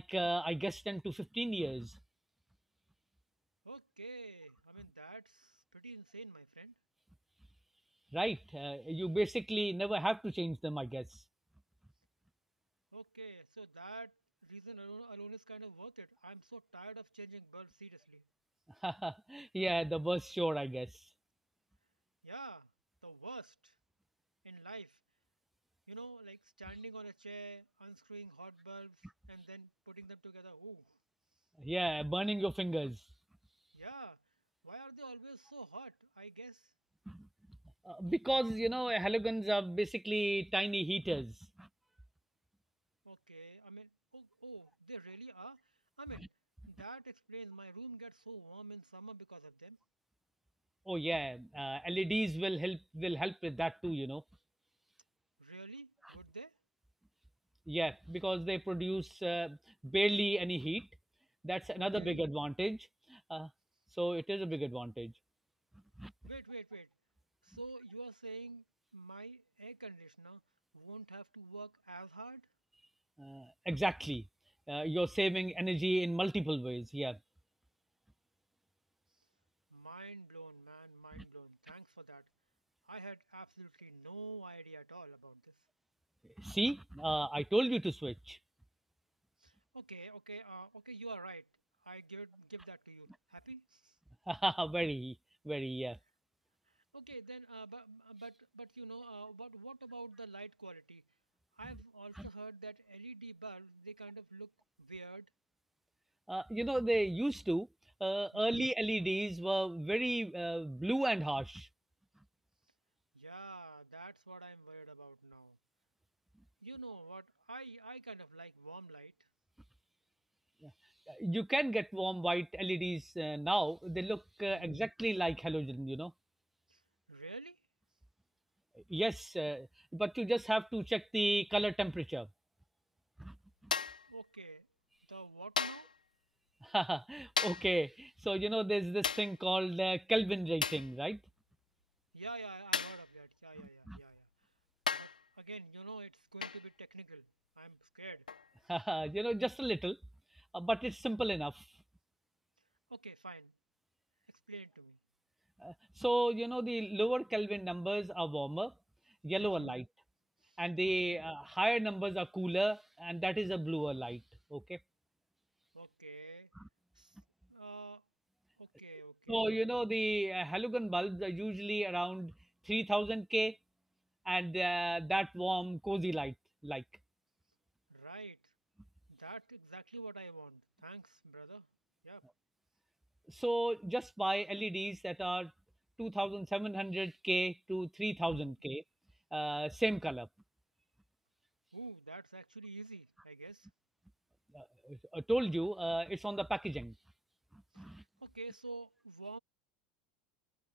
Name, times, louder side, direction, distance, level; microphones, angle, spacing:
voice 1, 0.0-1.9 8.1-11.1 18.8-20.9 31.6-33.0 37.1-37.2 37.8-41.3 41.6-41.7 50.9-54.2 57.7-59.6 59.8-60.9 61.4-62.8 63.1-63.5 64.0-65.1 66.0-66.1 73.2-74.2 74.7-77.2 81.2-81.3 86.4-88.4 94.3-95.1 95.4-96.0 102.2-102.3 106.3-107.7 108.0-111.7 120.6-120.7 121.1-126.1 128.7-129.7 129.9-132.3 133.2-133.3 136.6-141.2 143.9-144.0 148.7-150.0 150.5-151.6 155.6-158.7 159.2-159.8 160.6-164.2 164.5-164.8 169.3-172.3 172.6-173.6 174.2-176.3 176.6-176.8 183.3-185.5 186.0-188.8 189.3-190.3 194.5-196.9 197.8-198.0, right 1 dB, 5° right, 1.0 m, -34 dB
voice 2, 3.6-6.7 12.9-14.1 14.4-18.3 22.2-22.7 23.0-23.7 24.4-25.0 25.9-31.0 33.7-34.2 34.6-36.7 43.0-45.6 46.0-46.3 46.7-49.8 55.4-56.6 61.8-62.2 66.2-66.9 67.4-68.6 68.9-70.4 70.7-72.5 79.7-82.3 82.8-85.6 89.4-91.5 91.8-93.9 96.9-101.1 101.6-104.5 104.8-105.3 108.3-108.7 113.1-115.6 116.6-119.1 124.5-124.8 126.7-126.8 127.1-127.6 134.1-134.7 135.1-135.9 142.1-144.3 144.9-148.3 152.9-153.6 154.3-155.0 159.4-159.8 160.5-160.6 161.0-161.2 165.7-166.5 167.0-167.2 167.5-168.0 168.6-169.7 177.9-178.5 179.1-181.7 182.0-182.2 188.3-188.5 191.7-193.7 197.7-197.9 198.2-199.4, right 3 dB, 85° right, 2.4 m, -48 dB
sound 1, 133.7-134.1 135.6-136.0 137.4-137.8 139.0-139.4 140.6-140.9 142.7-143.1 144.1-144.2 144.9-145.2 146.4-146.7 148.3-148.5, left 5 dB, 80° left, 0.4 m, -35 dB
figure-of-eight pair, 80°, 4 cm